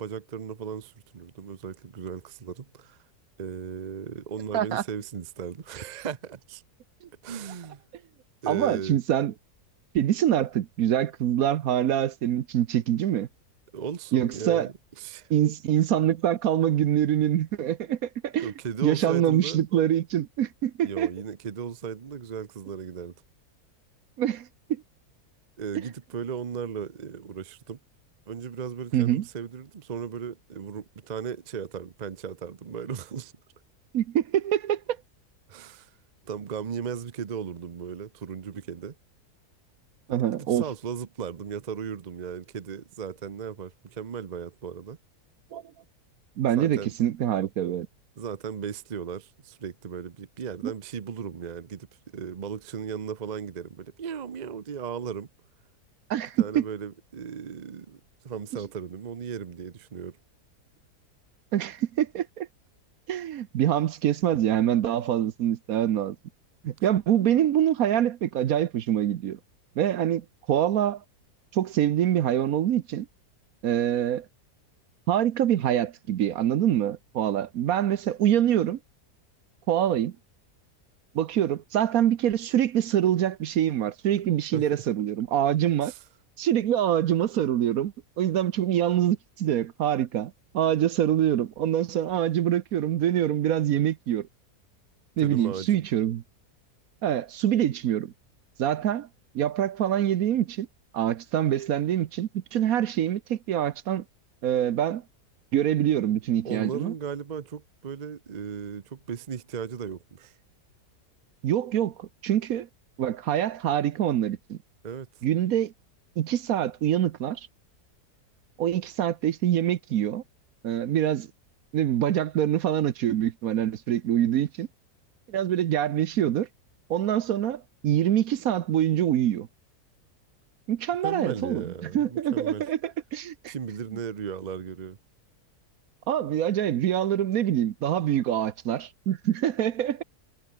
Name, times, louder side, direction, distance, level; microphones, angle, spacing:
voice 1, 0.0-3.0 3.4-6.6 7.2-7.8 8.4-9.0 13.7-15.3 18.4-19.6 20.8-23.1 25.6-27.8 28.3-33.3 35.5-35.9 36.2-38.9 40.3-45.0 46.6-46.9 48.2-51.9 52.1-55.3 56.4-60.2 84.5-84.7 85.8-86.0 95.2-95.8 106.4-110.3 114.8-115.1 131.0-132.7 133.5-135.0, right 7 dB, 40° right, 0.6 m, -36 dB
voice 2, 8.5-9.3 9.9-13.3 14.1-14.7 15.3-18.5 18.8-21.1 24.2-24.8 28.9-29.2 33.9-34.8 40.1-40.7 45.5-45.6 46.4-47.9 50.6-50.7 56.1-56.6 61.5-62.5 63.1-66.2 66.6-69.4 69.8-71.0 71.5-73.1 73.6-74.3 75.1-78.8 79.7-80.1 81.1-85.9 86.4-94.3 95.2-96.2 97.0-98.1 98.6-99.1 99.3-100.7 100.9-104.0 104.4-105.0 105.5-106.9 111.4-112.7 113.0-114.6 115.2-115.7 116.2-117.5 118.6-120.2 120.6-121.3 121.7-124.7 125.3-126.5 126.9-129.5 130.7-133.6 136.1-140.0, right 11 dB, 65° right, 1.2 m, -25 dB
omnidirectional pair, 1.7 m